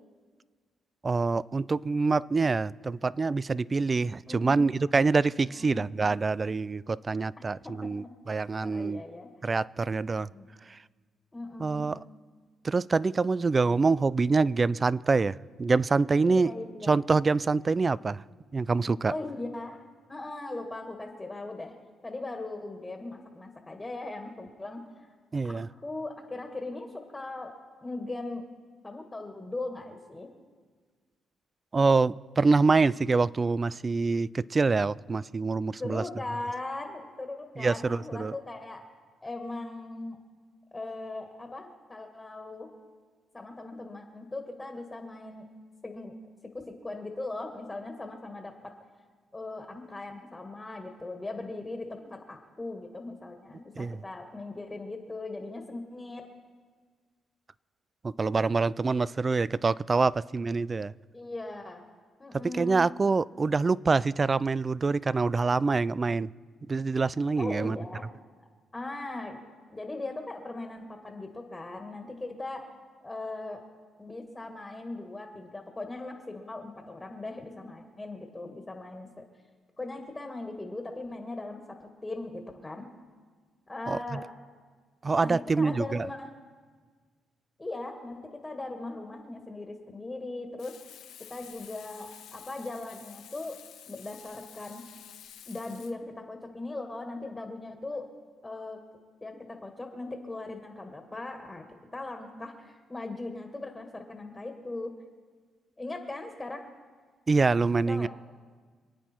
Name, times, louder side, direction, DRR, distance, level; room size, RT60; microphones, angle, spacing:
voice 1, 1.0-9.0 9.4-10.3 10.7-10.8 11.6-12.0 12.6-16.5 16.9-18.2 18.5-19.1 25.3-25.7 31.7-36.0 37.6-38.3 53.8-54.0 58.0-60.9 62.4-66.3 66.7-67.8 83.9-84.0 85.0-86.1 107.3-108.1, right 4 dB, 30° right, 21 dB, 0.3 m, -25 dB
voice 2, 4.3-4.6 5.4-5.9 7.6-7.9 8.6-9.3 10.3-10.5 11.3-11.8 16.3-16.9 19.1-19.8 20.1-21.8 22.0-25.1 25.4-27.5 27.8-28.4 28.8-30.3 35.8-38.8 39.2-40.2 40.7-42.7 43.3-45.5 45.8-46.1 46.5-48.7 49.3-56.2 61.1-61.8 62.2-62.8 67.4-68.1 68.7-69.4 69.7-72.7 73.0-73.6 74.0-79.2 79.8-82.9 83.7-84.3 85.2-86.3 87.6-90.9 91.3-93.6 93.9-94.8 95.5-98.1 98.4-98.8 99.2-101.6 101.9-104.9 105.8-106.6 107.9-108.1, left 2 dB, 15° left, 3 dB, 1.8 m, -39 dB
Frying (food), 90.6-95.9, left 9 dB, 85° left, 1.4 m, -50 dB
27.5 x 9.2 x 4.5 m, 1.6 s
cardioid pair, 90°, 0 cm